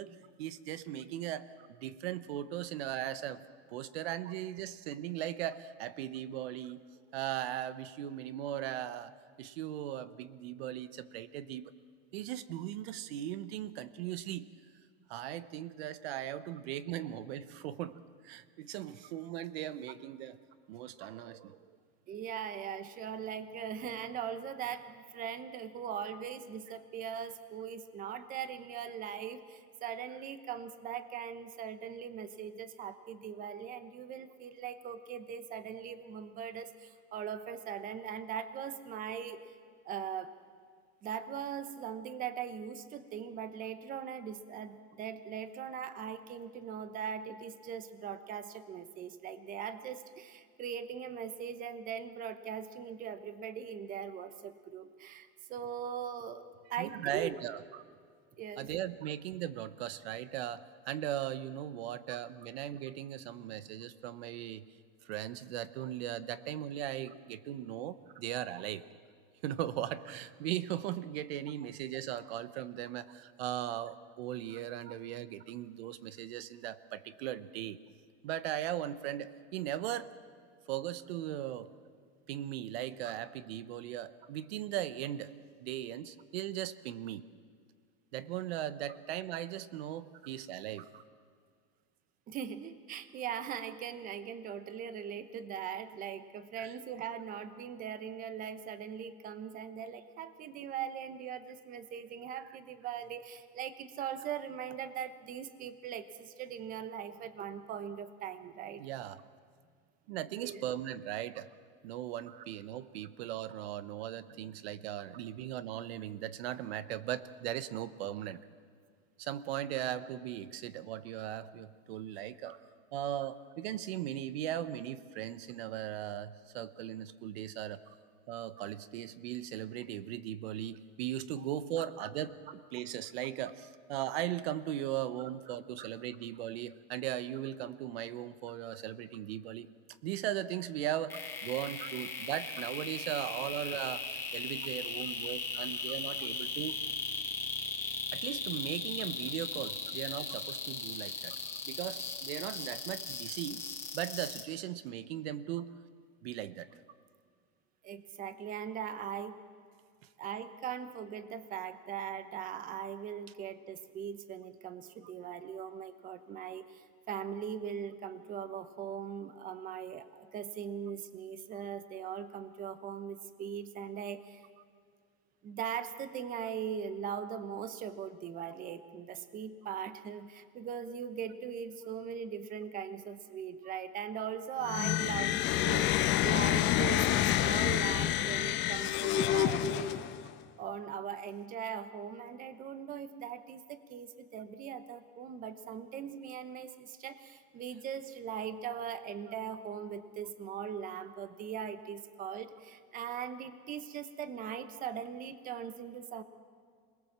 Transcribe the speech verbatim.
He's just making a different photos in a, as a poster, and he just sending like a happy Diwali. Uh, wish you many more. Uh, wish you a big Diwali. It's a brighter Diwali. He's just doing the same thing continuously. I think that I have to break my mobile phone. It's a movement they are making the most annoying. Yeah, yeah, sure. Like, uh, and also that friend who always disappears, who is not there in your life, suddenly comes back and suddenly messages Happy Diwali, and you will feel like, okay, they suddenly remembered us all of a sudden. And that was my uh, that was something that I used to think, but later on, I dis- uh, that later on I, I came to know that it is just broadcasted message. Like they are just creating a message and then broadcasting into everybody in their WhatsApp group. So I You're right. think Uh, yes. they are making the broadcast right, uh, and uh, you know what? Uh, when I'm getting uh, some messages from my friends, that only uh, that time only I get to know they are alive. You know what? We don't get any messages or call from them uh, uh, whole year, and we are getting those messages in the particular day. But I have one friend. He never forgets to uh, ping me like uh, Happy Diwali. Uh, within the end day ends, he'll just ping me that one, uh, that time I just know he's alive. Yeah, I can I can totally relate to that. Like uh, friends who have not been there in your life suddenly comes and they're like Happy Diwali, and you are just messaging Happy Diwali. Like it's also a reminder that these people existed in your life at one point of time, right? Yeah, nothing is Yes. permanent, right? No one, pe- no people or uh, no other things like uh, living or non-living. That's not a matter. But there is no permanent. Some point you have to be exit. What you have you have told like. Uh, we can see many. We have many friends in our uh, circle in the school days or uh, college days. We'll celebrate every Diwali. We used to go for other places like uh, uh, I'll come to your home for to celebrate Diwali, and uh, you will come to my home for uh, celebrating Diwali. These are the things we have gone through. But nowadays, uh, all are uh, held with their own work, and they are not able to at least making a video call. They are not supposed to do like that because they are not that much busy. But the situation's making them to be like that. Exactly, and uh, I I can't forget the fact that uh, I will get the sweets when it comes to Diwali. Oh my God, my family will come to our home. Uh, my cousins, nieces, they all come to our home with sweets, and I that's the thing I love the most about Diwali. I think the sweet part because you get to eat so many different kinds of sweet, right? And also, I love to uh, roast a small lamb when it comes to Diwali on our entire home. And I don't know if that is the case with every other home, but sometimes me and my sister we just light our entire home with this small lamp, or diya it is called, and it is just the night suddenly turns into something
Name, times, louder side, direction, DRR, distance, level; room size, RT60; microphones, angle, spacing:
voice 1, 0.0-1.5 1.8-3.4 3.7-6.8 7.1-9.1 9.4-11.7 12.1-14.5 15.1-18.0 18.2-20.4 20.7-21.6 56.8-57.8 58.6-64.6 65.0-68.8 69.4-77.8 78.2-80.1 80.7-81.7 82.3-85.3 85.6-87.2 88.1-90.9 96.6-96.7 108.8-109.2 110.1-111.5 111.8-118.4 119.2-122.6 122.9-127.8 128.3-139.7 140.0-146.8 148.1-151.3 151.6-153.6 153.9-155.7 156.2-156.7, right 12 dB, 75° right, 14 dB, 1.1 m, -38 dB
voice 2, 22.1-39.4 39.8-40.3 41.0-56.4 56.7-57.4 58.4-58.7 62.1-62.2 74.5-74.6 74.9-75.0 83.0-83.1 90.9-91.0 92.3-108.8 110.1-110.6 112.3-112.4 122.5-122.6 131.8-132.1 135.5-135.9 141.8-141.9 145.5-145.7 157.8-159.4 160.2-174.4 175.4-190.0 190.6-206.2, right 8 dB, 25° right, 12 dB, 1.0 m, -40 dB
sound 1, 141.1-154.4, left 3 dB, 10° left, 1.9 m, -37 dB
sound 2, 184.6-190.3, left 13 dB, 35° left, 1.0 m, -28 dB
27.0 x 19.5 x 7.4 m, 2.1 s
supercardioid pair, 165°, 31 cm